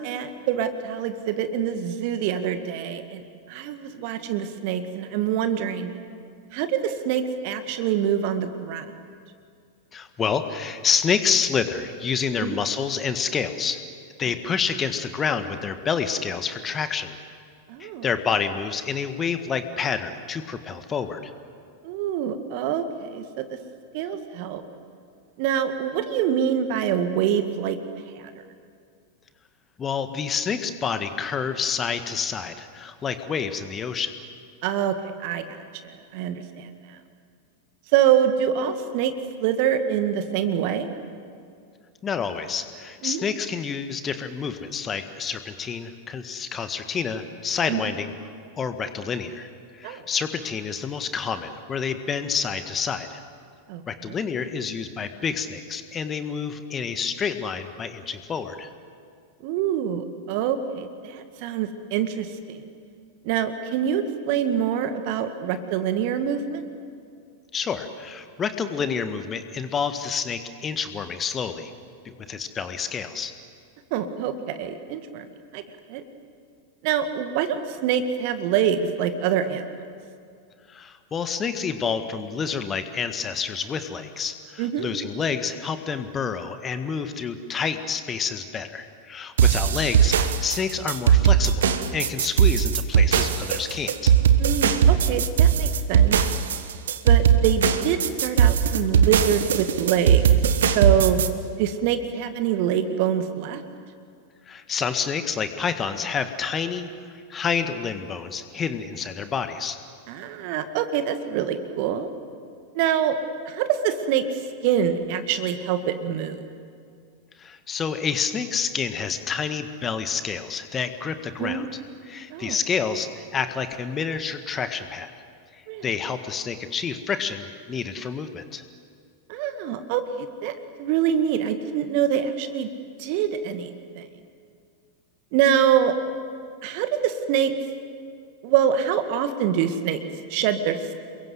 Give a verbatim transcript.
at the reptile exhibit in the zoo the other day, and I was watching the snakes, and I'm wondering, how do the snakes actually move on the ground? Well, snakes slither using their muscles and scales. They push against the ground with their belly scales for traction. Their Oh. body moves in a wave like pattern to propel forward. Ooh, okay, so the scales help. Now, what do you mean by a wave-like pattern? While the snake's body curves side to side, like waves in the ocean. Okay, I gotcha. I understand now. So, do all snakes slither in the same way? Not always. Snakes can use different movements like serpentine, cons- concertina, sidewinding, or rectilinear. Serpentine is the most common, where they bend side to side. Okay. Rectilinear is used by big snakes, and they move in a straight line by inching forward. Ooh, okay, that sounds interesting. Now, can you explain more about rectilinear movement? Sure, rectilinear movement involves the snake inchworming slowly with its belly scales. Oh, okay, inchworming. I got it. Now, why don't snakes have legs like other animals? While snakes evolved from lizard like ancestors with legs, Mm-hmm. losing legs helped them burrow and move through tight spaces better. Without legs, snakes are more flexible and can squeeze into places others can't. Mm, okay, that makes sense. But they did start out from lizards with legs. So, do snakes have any leg bones left? Some snakes, like pythons, have tiny hind limb bones hidden inside their bodies. Ah, okay, that's really cool. Now, how does the snake's skin actually help it move? So, a snake's skin has tiny belly scales that grip the ground. Mm, These oh, scales act like a miniature traction pad. They really? help the snake achieve friction needed for movement. Oh, okay, that's really neat. I didn't know they actually did anything. Now, how do the snakes, well, how often do snakes shed their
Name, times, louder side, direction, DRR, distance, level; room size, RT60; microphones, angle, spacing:
voice 1, 0.0-3.2 3.5-5.9 6.5-8.9 12.4-12.6 17.7-18.0 21.8-23.6 23.9-24.6 25.4-27.8 28.1-28.2 34.6-35.0 35.2-35.6 35.8-36.7 37.9-39.1 39.4-40.9 43.0-43.2 47.7-47.8 49.8-50.0 53.7-53.8 59.4-62.6 63.2-66.7 73.9-75.3 75.5-75.6 75.9-76.0 76.8-79.6 84.6-84.9 94.4-96.2 97.0-100.4 100.7-101.2 101.6-103.6 110.1-112.1 112.7-113.2 113.5-114.2 114.6-116.4 121.4-121.7 122.3-122.6 125.7-125.8 129.3-132.7 133.0-134.1 135.3-135.9 136.6-137.6 138.4-140.0 140.3-140.9, right 9 dB, 45° right, 9 dB, 1.9 m, -25 dB
voice 2, 9.9-13.8 14.2-17.2 17.8-21.3 29.8-34.1 42.0-48.1 48.6-53.2 53.9-58.7 67.5-71.7 72.0-73.3 80.7-94.1 104.5-106.9 107.3-109.8 117.4-121.6 122.0-125.1 125.5-128.6, left 6 dB, 20° left, 9 dB, 1.7 m, -28 dB
sound 1, 89.4-101.3, right 8 dB, 60° right, 1.3 m, -19 dB
29.0 x 22.5 x 8.0 m, 2.2 s
figure-of-eight pair, 90°, 0 cm